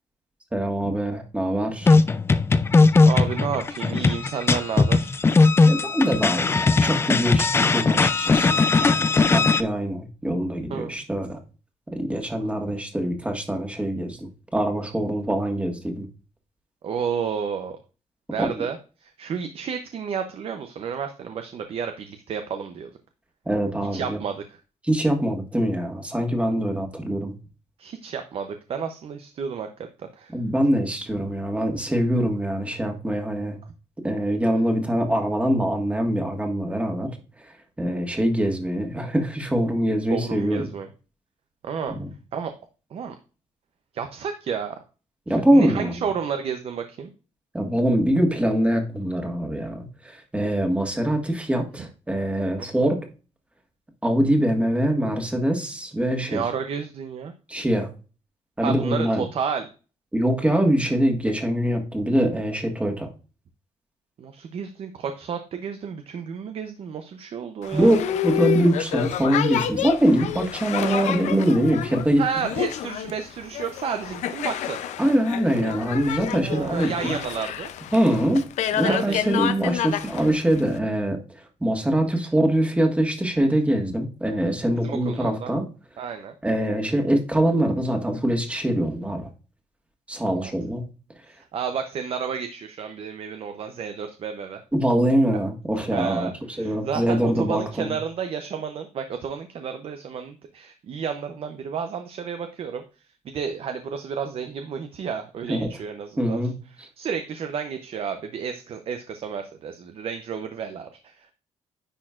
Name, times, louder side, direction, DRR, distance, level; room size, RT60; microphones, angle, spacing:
voice 1, 0.5-2.0 5.7-11.4 11.9-16.1 18.4-18.6 23.4-24.2 24.8-27.3 30.3-33.6 34.0-40.7 41.9-42.1 45.3-46.0 47.5-53.0 54.0-56.4 57.5-57.9 58.6-59.2 60.1-63.1 67.7-72.2 75.0-77.2 77.9-78.4 78.7-85.6 86.4-89.3 90.1-90.8 94.7-97.9 105.5-105.7 106.2-106.9, right 1 dB, 10° right, 3 dB, 1.5 m, -23 dB
sound 1, 1.8-9.6, left 3 dB, 20° left, 0.4 m, -19 dB
voice 2, 3.0-5.1 10.7-11.0 16.8-17.8 18.3-22.9 23.9-24.4 27.8-30.3 40.1-40.9 41.6-41.9 42.3-42.5 42.9-43.1 43.9-44.8 45.3-47.1 51.8-51.9 52.6-52.8 56.3-57.3 58.6-59.7 64.2-67.9 72.2-74.8 76.3-77.7 78.8-79.2 84.8-85.5 86.0-86.3 90.4-90.5 91.4-94.6 95.9-102.8 103.2-106.4 107.0-111.3, right 7 dB, 55° right, 7 dB, 0.6 m, -31 dB
Boat Water vehicle, 67.6-80.8, left 10 dB, 80° left, 0.5 m, -29 dB
10.0 x 4.4 x 2.4 m, 0.34 s
cardioid pair, 105°, 12 cm